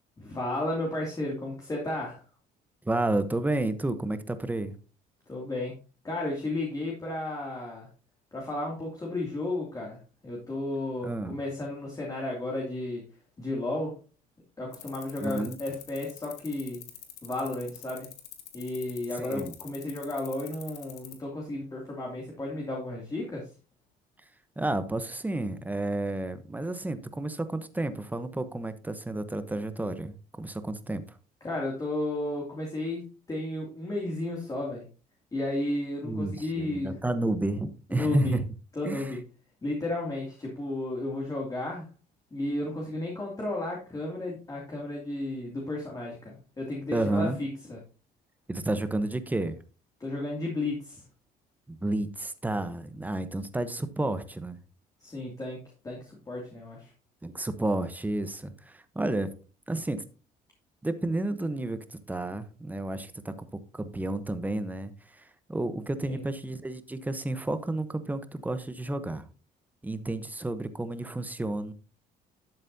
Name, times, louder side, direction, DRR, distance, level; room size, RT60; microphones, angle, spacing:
voice 1, 0.2-2.2 5.3-5.8 6.0-7.9 8.3-13.0 13.4-14.0 14.6-16.8 17.2-18.1 18.5-23.5 31.4-34.9 35.3-37.0 37.9-38.4 38.7-39.2 39.6-41.9 42.3-47.8 50.0-51.0 55.0-56.9 66.1-66.2, left 2 dB, 20° left, -2 dB, 2.7 m, -33 dB
voice 2, 2.8-4.7 11.0-11.4 15.2-15.6 19.2-19.5 24.6-31.2 36.0-38.5 38.8-39.2 46.9-47.4 48.5-49.6 51.7-54.6 57.2-59.3 59.7-60.0 60.8-63.5 63.7-69.2 69.8-71.7, right 2 dB, 10° right, 11 dB, 1.0 m, -31 dB
sound 1, 14.7-21.2, left 13 dB, 80° left, 1.8 m, -45 dB
12.5 x 7.5 x 2.8 m, 0.33 s
cardioid pair, 110°, 17 cm